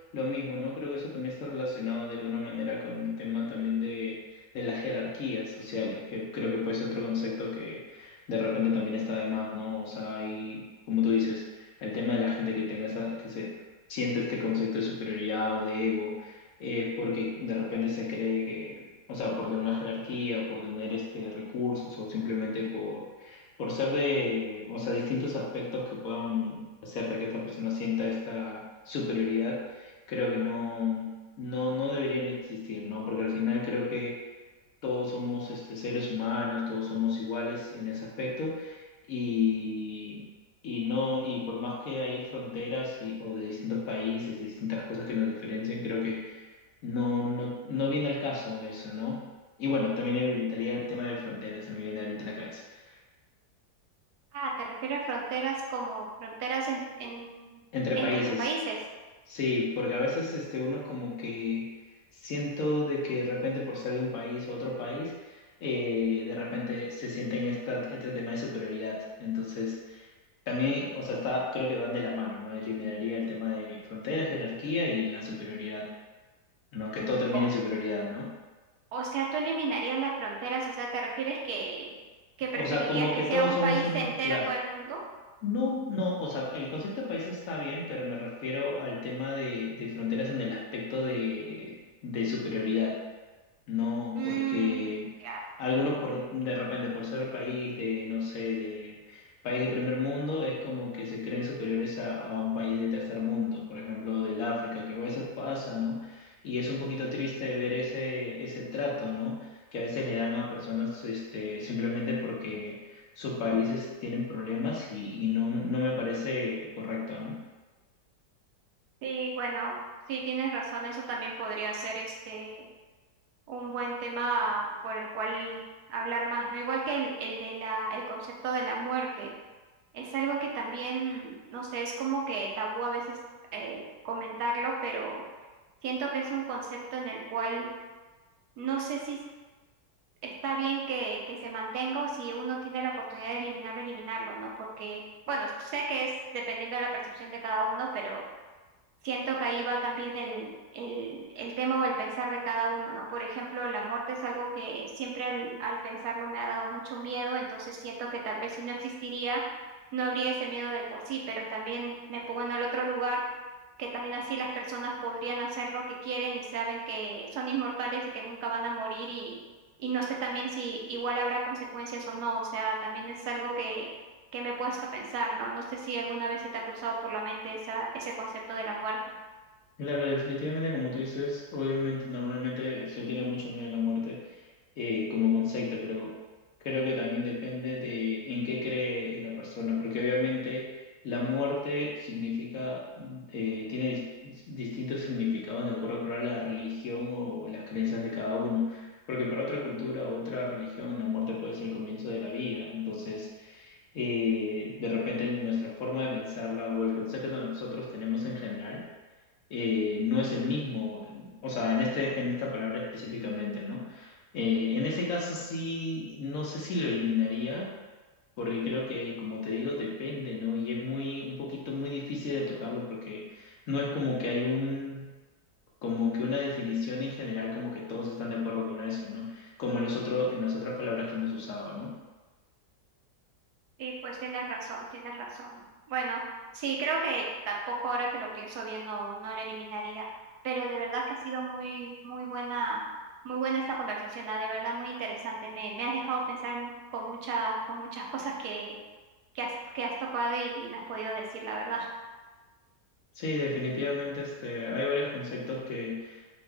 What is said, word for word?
Lo mismo, ¿no? Creo que eso también está relacionado de alguna manera con el tema también de, de las jerarquías sociales, que creo que puede ser otro concepto que de repente también está de más, ¿no? O sea, hay, como tú dices, el tema de la gente que tenga esa, que se siente este concepto de superioridad o de ego, es porque de repente se cree que, o sea, por tener una jerarquía, por tener este, recursos o simplemente por, por ser de, o sea, distintos aspectos que puedan hacer de que esta persona sienta esta superioridad, creo que no, no, no deberían existir, ¿no? Porque al final creo que todos somos este, seres humanos, todos somos iguales en ese aspecto y, y no, y por más que hay fronteras y, o de distintos países, distintas cosas que nos diferencian, creo que no, no, no viene al caso eso, ¿no? Y bueno, también evitaría el tema de fronteras, se me viene a la cabeza. Ah, ¿te refieres a fronteras como fronteras en, en- Entre entre países. países? Sí, porque a veces este, uno como que siento de que de repente por ser de un país u otro país, eh, de repente se siente en esta, este tema de superioridad. Entonces, también, o sea, está, creo que van de la mano, ¿no? Eliminaría el tema de frontera, jerarquía y la superioridad, ¿no? Que todo termine en O, superioridad, ¿no? o sea, tú eliminarías las fronteras, o sea, ¿te refieres que, que O sea, preferirías como que que sea todos un somos país un, entero todo claro. el mundo? No, no, o sea, el concepto de país está bien, pero me refiero al tema de, de fronteras en el aspecto de, de superioridad. No, Mm, porque ya. algunos por, de repente por ser país de, no sé, de país de primer mundo, es como que se creen superiores a, a un país de tercer mundo, por ejemplo, del África, que a veces pasa, ¿no? Y es un poquito triste ver ese, ese trato, ¿no? Que a veces le dan a personas este, simplemente porque sus países tienen problemas y, y no, no me parece correcto, ¿no? Sí, bueno, sí tienes razón, eso también podría ser este un buen tema por el cual hablar más, ¿no? Igual que el, el de la, el concepto de la muerte. Es algo que también, no sé, es como que tabú a veces eh, comentarlo, pero siento que es un concepto en el cual no sé si está bien que, que se mantenga o si uno tiene la oportunidad de eliminarlo, eliminarlo, ¿no? Porque, bueno, sé que es dependiendo de la percepción de cada uno, pero siento que ahí va también el, el, el tema o el pensar de cada uno, ¿no? Por ejemplo, la muerte es algo que siempre al, al pensarlo me ha dado mucho miedo, entonces siento que tal vez si no existiría, no habría ese miedo de por sí, pero también me pongo en el otro lugar, que también así las personas podrían hacer lo que quieren y saben que son inmortales y que nunca van a morir y, y no sé también si igual habrá consecuencias o no, o sea, también es algo que, que me he puesto a pensar, ¿no? No sé si alguna vez se te ha cruzado por la mente esa, ese concepto de la muerte. Claro, definitivamente, como tú dices, obviamente normalmente se tiene mucho miedo a la muerte eh, como concepto, pero creo que también depende de en qué cree la persona, porque obviamente la muerte significa, eh, tiene dis- distintos significados de acuerdo a la religión o las creencias de cada uno, porque para otra cultura o otra religión la muerte puede ser el comienzo de la vida, entonces eh, de repente nuestra forma de pensarla o el concepto que nosotros tenemos en general eh, no es el mismo, o sea, en, este, en esta palabra específicamente, ¿no? Eh, en ese caso sí, no sé si lo eliminaría, porque creo que, como te digo, depende, ¿no? Y es muy, un poquito muy difícil de tocarlo, porque no es como que hay un, como que una definición en general, como que todos están de acuerdo con eso, ¿no? Como en nosotros, en las otras palabras que hemos usado, ¿no? Sí, pues tienes razón, tienes razón. Bueno, sí, creo que tampoco ahora que lo pienso bien no, no lo eliminaría, pero de verdad que ha sido muy, muy buena, muy buena esta conversación, ah, de verdad muy interesante. Me, me has dejado pensar con muchas, con muchas cosas que, que has, que has tocado y, y me has podido decir la verdad. Sí, definitivamente este, hay varios conceptos que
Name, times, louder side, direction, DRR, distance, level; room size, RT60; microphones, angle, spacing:
voice 1, 0.1-13.5 13.9-18.8 19.1-31.1 31.4-34.2 34.8-40.3 40.6-46.4 46.8-49.2 49.6-52.8 57.7-58.5 59.3-61.7 62.1-70.1 70.5-75.9 76.7-78.3 82.6-84.5 85.4-91.7 92.0-92.9 93.7-95.1 95.6-117.4 179.8-184.2 184.8-186.1 186.6-208.8 209.5-217.7 218.4-225.1 225.8-231.9 253.1-256.2, left 4 dB, 65° left, -3 dB, 0.9 m, -32 dB
voice 2, 54.3-57.6 58.0-58.8 77.3-77.4 78.9-82.0 82.4-85.0 94.2-94.8 95.2-95.4 119.0-119.8 120.1-122.7 123.5-125.6 125.9-129.3 129.9-133.2 133.5-135.2 135.8-137.7 138.6-139.2 140.2-148.2 149.0-159.4 159.9-163.2 163.8-169.4 169.8-173.9 174.3-179.1 233.8-235.6 235.9-236.2 236.5-240.1 240.4-242.8 243.2-248.8 249.3-251.9, right 4 dB, 75° right, -1 dB, 1.0 m, -33 dB
2.7 x 2.5 x 3.3 m, 1.3 s
omnidirectional pair, 1.8 m